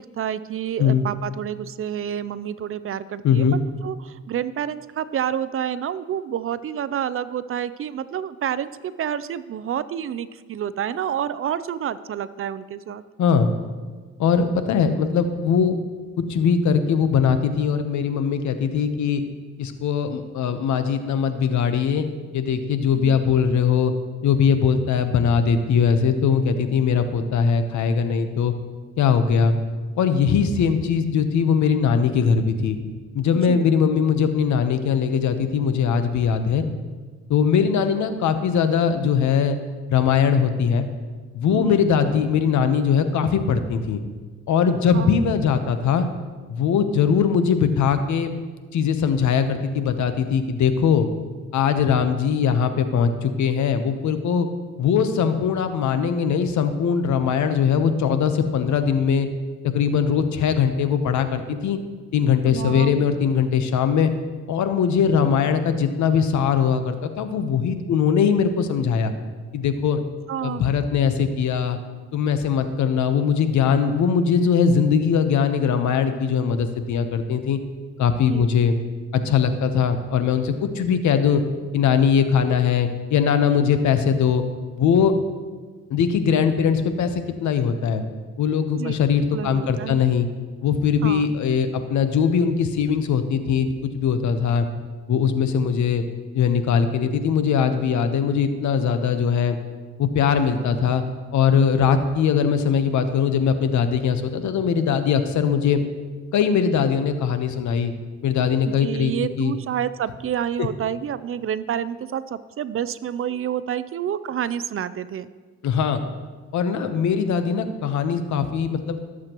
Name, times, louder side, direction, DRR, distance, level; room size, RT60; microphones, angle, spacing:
voice 1, 0.0-13.0 22.9-23.2 33.5-33.7 41.5-41.8 44.9-45.2 62.5-63.0 70.3-70.6 78.3-78.5 88.8-88.9 89.3-90.0 91.0-91.3 108.6-115.3, right 9 dB, 45° right, 15 dB, 0.5 m, -29 dB
voice 2, 3.2-3.6 13.2-13.5 14.2-15.8 16.2-19.2 19.6-22.1 22.3-23.9 24.2-28.5 29.0-29.5 30.0-32.8 33.1-36.7 37.3-39.6 39.9-40.9 41.3-44.0 44.5-46.1 46.5-48.3 48.7-51.1 51.5-54.5 54.8-59.3 59.6-61.8 62.1-64.1 64.5-69.1 69.5-70.0 70.4-71.8 72.1-77.6 78.0-78.7 79.1-81.4 81.7-84.4 84.8-85.1 85.9-88.0 88.4-90.3 90.6-94.7 95.1-96.0 96.3-99.6 100.0-101.0 101.3-105.8 106.3-107.9 108.2-109.1 109.4-109.5 115.6-116.0 116.5-119.0, left 7 dB, 70° left, 9 dB, 0.9 m, -21 dB
18.5 x 7.4 x 3.0 m, 1.4 s
cardioid pair, 90°, 30 cm